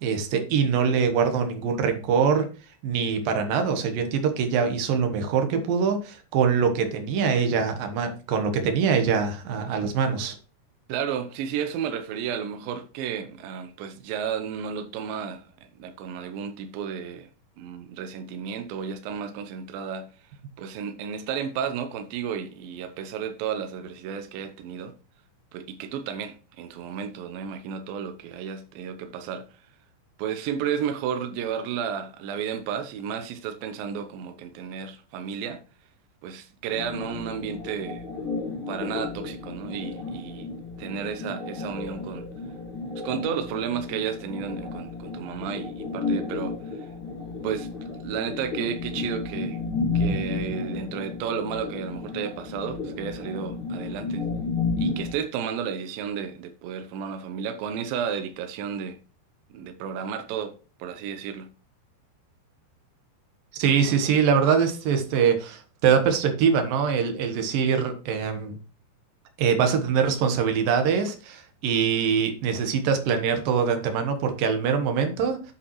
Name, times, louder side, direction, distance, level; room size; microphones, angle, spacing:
voice 1, 0.0-2.5 2.8-10.3 63.5-68.6 69.4-75.5, right 6 dB, 65° right, 2.5 m, -23 dB
voice 2, 10.9-15.4 15.8-17.3 17.6-20.1 20.6-24.9 25.5-29.4 30.2-35.6 36.2-38.0 38.7-40.5 40.8-42.3 43.0-46.9 47.4-47.7 48.0-49.6 50.0-54.3 54.8-59.0 59.5-60.5 60.8-61.5, right 7 dB, 85° right, 2.0 m, -32 dB
sound 1, 36.7-55.1, left 3 dB, 30° left, 3.7 m, -32 dB
8.5 x 8.4 x 3.0 m
omnidirectional pair, 5.1 m